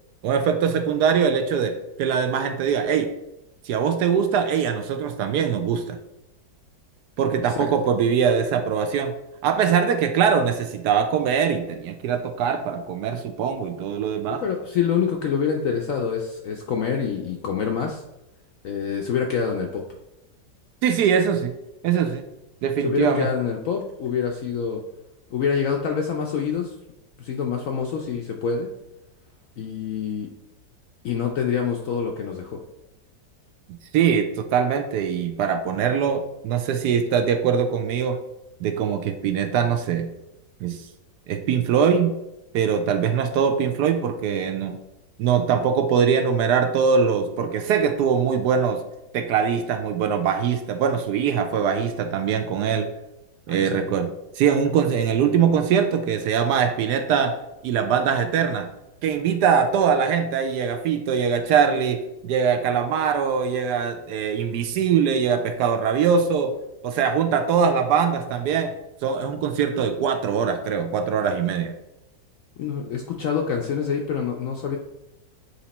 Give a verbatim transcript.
Un efecto secundario, el hecho de que la demás gente diga, hey, si a vos te gusta, hey, a nosotros también nos gusta. Porque tampoco pues vivía de esa aprobación. A pesar de que, claro, necesitaba comer y tenía que ir a tocar para comer, supongo, y todo lo demás. Pero si lo único que le hubiera interesado es, es comer y, y comer más, eh, se hubiera quedado en el pop. Sí, sí, eso sí, eso sí, definitivamente. Se hubiera quedado en el pop, hubiera sido, hubiera llegado tal vez a más oídos, sido más famoso si se puede, y, y no tendríamos todo lo que nos dejó. Sí, totalmente. Y para ponerlo, no sé si estás de acuerdo conmigo, de como que Spinetta, no sé, es, es Pink Floyd, pero tal vez no es todo Pink Floyd porque no, no tampoco podría enumerar todos los, porque sé que tuvo muy buenos tecladistas, muy buenos bajistas. Bueno, su hija fue bajista también con él, eh, recuerdo. Sí, en, un, en el último concierto que se llama Spinetta y las bandas eternas, que invita a toda la gente, ahí llega Fito, llega Charlie, llega Calamaro, llega eh, Invisible, llega Pescado Rabioso, o sea, junta a todas las bandas también. Son, es un concierto de cuatro horas, creo, cuatro horas y media. No, he escuchado canciones de ahí, pero no, no sabía.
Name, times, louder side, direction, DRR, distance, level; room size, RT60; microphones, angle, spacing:
voice 1, 0.2-3.1 3.6-6.0 7.2-9.1 9.4-14.4 20.8-21.5 21.8-22.3 22.6-23.3 33.9-38.2 38.6-40.1 40.6-40.8 41.3-42.1 42.5-44.8 45.2-48.8 49.1-52.9 53.5-54.1 54.4-57.4 57.6-58.7 59.0-66.5 66.8-68.7 69.0-71.7, right 7 dB, 75° right, 8 dB, 1.1 m, -22 dB
voice 2, 7.4-7.7 14.4-18.0 18.6-19.8 22.8-24.8 25.3-26.7 27.2-28.7 29.6-30.3 31.0-32.6 53.5-53.8 72.6-74.8, left 6 dB, 70° left, 2 dB, 0.8 m, -26 dB
8.0 x 2.9 x 4.1 m, 0.91 s
omnidirectional pair, 1.9 m